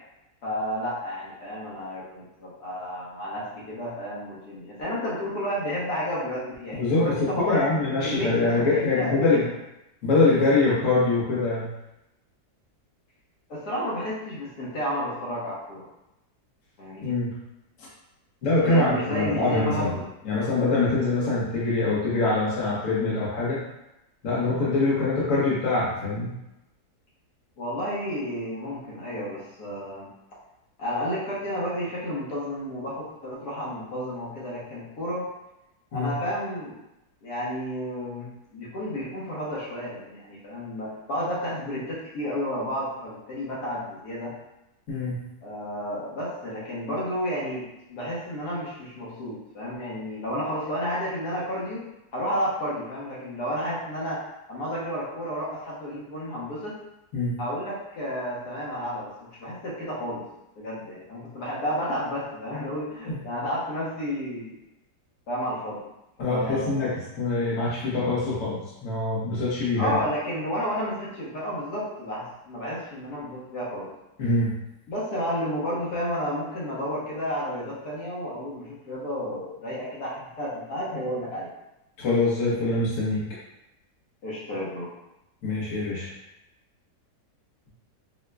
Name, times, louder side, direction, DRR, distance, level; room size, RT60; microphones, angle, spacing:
voice 1, 0.4-7.6 8.0-9.4 13.5-15.9 16.8-17.1 18.6-20.1 27.6-30.1 30.8-35.3 35.9-36.8 37.2-44.3 45.4-51.8 52.1-54.2 54.5-56.8 57.4-60.2 60.6-64.6 65.3-65.8 66.2-67.0 69.8-73.9 74.9-81.5 84.2-84.9, equal, 75° left, -7 dB, 1.4 m, -31 dB
voice 2, 6.7-9.4 10.0-11.7 17.0-17.3 18.4-19.9 20.2-23.6 24.2-26.3 35.9-36.1 44.9-45.2 57.1-57.4 63.1-63.2 66.2-66.9 67.2-70.0 74.2-74.5 82.0-83.2 85.4-86.1, left 3 dB, 55° left, -7 dB, 1.2 m, -24 dB
4.7 x 2.1 x 2.3 m, 0.91 s
omnidirectional pair, 1.8 m